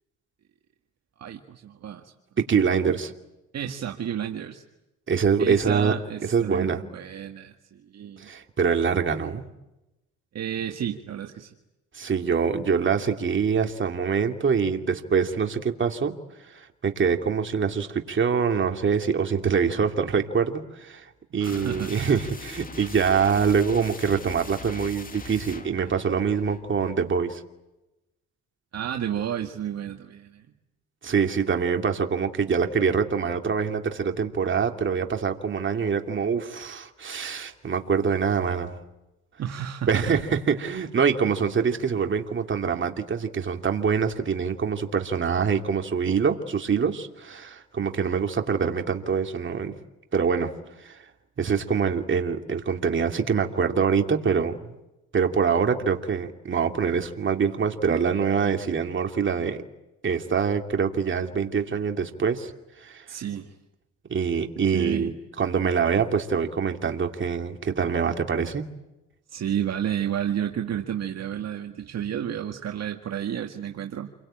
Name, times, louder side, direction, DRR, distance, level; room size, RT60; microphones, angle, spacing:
voice 1, 1.2-2.1 3.5-4.6 5.4-8.3 10.3-11.5 21.4-22.0 28.7-30.4 39.4-40.2 63.1-63.5 64.7-65.1 69.3-74.1, right 9 dB, 60° right, 3 dB, 1.9 m, -31 dB
voice 2, 2.4-3.1 5.1-5.9 6.2-6.8 8.2-9.5 11.9-16.1 16.5-21.1 21.3-27.4 31.0-38.8 39.9-49.7 50.1-50.5 50.8-51.0 51.4-54.7 55.1-59.6 60.0-62.5 62.8-63.0 64.1-68.7, right 6 dB, 40° right, 5 dB, 2.8 m, -25 dB
sound 1, 21.4-27.1, left 3 dB, 30° left, 2.6 m, -41 dB
29.0 x 23.0 x 9.0 m, 0.96 s
cardioid pair, 90°, 30 cm